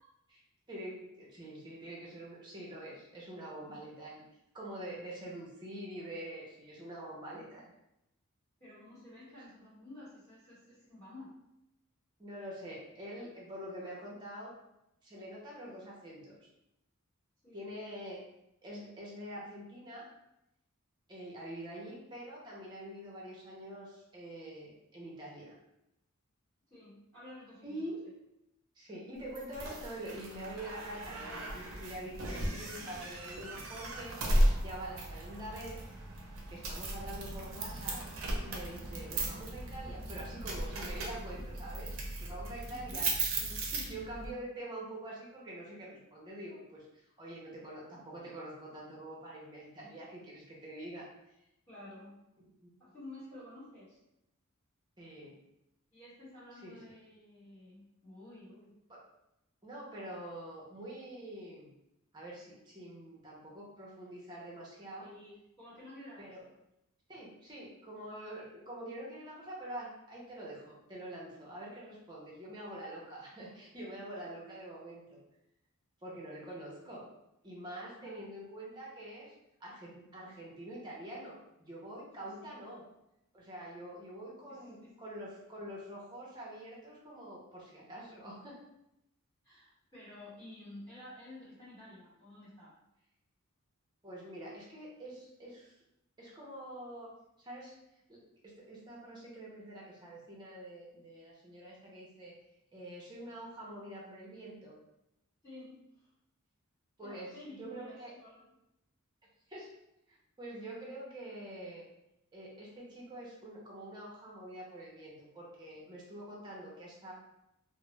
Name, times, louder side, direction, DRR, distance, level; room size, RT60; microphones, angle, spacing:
voice 1, 0.7-4.2 4.5-7.7 12.2-14.5 15.0-16.5 17.5-18.2 18.6-20.1 21.1-25.6 27.6-28.0 28.8-34.2 34.6-35.8 36.5-38.0 38.4-43.1 43.4-51.3 52.6-52.7 55.0-55.4 56.6-56.8 58.9-59.0 59.6-61.7 62.1-65.1 66.2-66.4 67.1-75.2 76.0-77.1 77.4-79.3 79.6-82.8 83.3-88.6 94.0-95.7 96.2-97.1 97.4-97.8 98.1-102.4 102.7-104.8 107.0-108.1 109.5-109.7 110.1-111.8 112.3-117.1, right 1 dB, 20° right, -4 dB, 0.6 m, -45 dB
voice 2, 8.6-11.3 17.4-17.6 26.7-27.9 42.7-43.0 51.0-51.1 51.7-52.2 52.8-54.0 55.9-58.7 65.0-66.3 78.0-78.2 82.2-82.6 84.5-85.1 89.4-92.7 105.4-106.1 107.0-108.5, left 1 dB, 10° left, -13 dB, 1.2 m, -52 dB
sound 1, 29.3-44.3, right 1 dB, 65° right, 0.5 m, -36 dB
2.3 x 2.0 x 3.1 m, 0.86 s
head